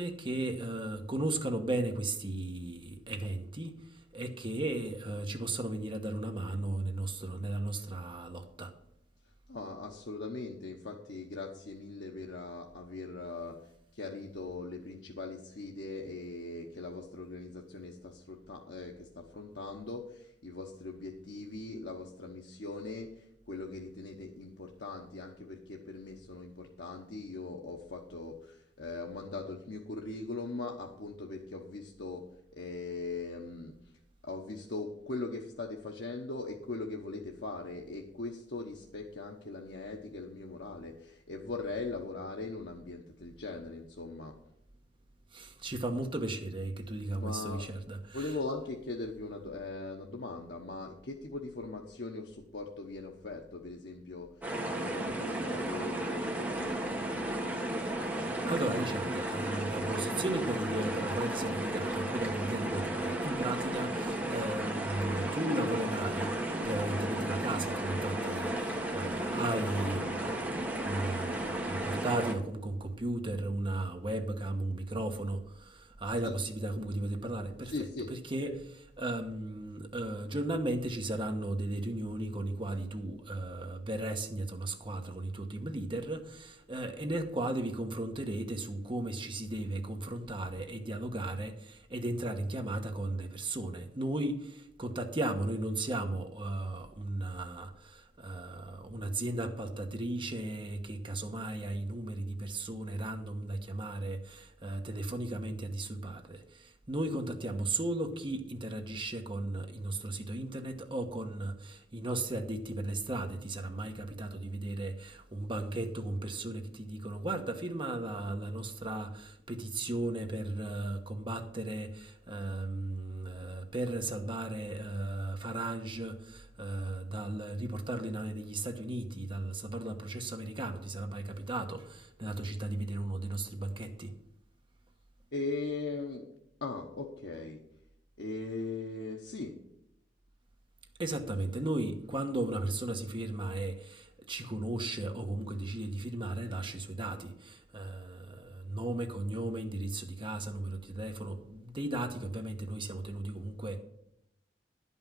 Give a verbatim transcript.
che eh, conoscano bene questi eventi e che eh, ci possano venire a dare una mano nel nostro- nella nostra lotta. Ah, assolutamente, infatti grazie mille per eh, aver eh, chiarito le principali sfide e che la vostra organizzazione sta, sfrutta- eh, che sta affrontando, i vostri obiettivi, la vostra missione, quello che ritenete importanti, anche perché per me sono importanti. Io ho fatto, eh, ho mandato il mio curriculum appunto perché ho visto, ehm, ho visto quello che state facendo e quello che volete fare e questo rispecchia anche la mia etica e il mio morale e vorrei lavorare in un ambiente del genere, insomma. Ci fa molto piacere che tu dica questo, Ma Richard. volevo anche chiedervi una, do- eh, una domanda, ma che tipo di formazione o supporto viene offerto, per esempio, Allora, diciamo, eh, la posizione per il lavoro di salute è quella del venditore. In pratica, ehm, tu lavorerai, eh, ti metti la casa, come hai un portatile o comunque un computer, una webcam, un microfono, hai la sì, possibilità comunque di poter parlare, sì, perfetto, sì, perché ehm, eh, giornalmente ci saranno delle riunioni con i quali tu eh, verrai assegnato a una squadra con il tuo team leader eh, e nel quale vi confronterete su come ci si deve confrontare e dialogare ed entrare in chiamata con le persone. Noi contattiamo, noi non siamo eh, una, eh, un'azienda appaltatrice che casomai ha i numeri di persone random da chiamare eh, telefonicamente a disturbarle. Noi contattiamo solo chi interagisce con il nostro sito internet o con i nostri addetti per le strade. Ti sarà mai capitato di vedere un banchetto con persone che ti dicono: guarda, firma la, la nostra petizione per eh, combattere, ehm, eh, per salvare eh, Farage, eh, dal riportarlo in, negli Stati Uniti, dal salvarlo dal processo americano? Ti sarà mai capitato nella tua città di vedere uno dei nostri banchetti? e... Ah, ok. E... Sì, Esattamente, noi quando una persona si ferma e ci conosce o comunque decide di firmare, lascia i suoi dati, eh, nome, cognome, indirizzo di casa, numero di telefono, dei dati che ovviamente noi siamo tenuti comunque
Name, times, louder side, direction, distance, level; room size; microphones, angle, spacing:
voice 1, 0.0-8.7 45.3-48.3 58.5-66.4 66.6-77.7 78.1-78.6 79.0-134.1 141.0-153.8, right 2 dB, 30° right, 1.1 m, -36 dB
voice 2, 9.5-13.6 13.9-32.2 32.5-33.7 34.2-44.4 47.2-47.6 48.1-57.0 76.2-76.3 77.7-78.1 78.4-78.5 135.3-136.3 136.6-137.6 138.2-139.5, left 3 dB, 70° left, 1.0 m, -40 dB
sound 1, 54.4-72.3, right 1 dB, 10° right, 1.5 m, -34 dB
10.5 x 5.5 x 7.4 m
head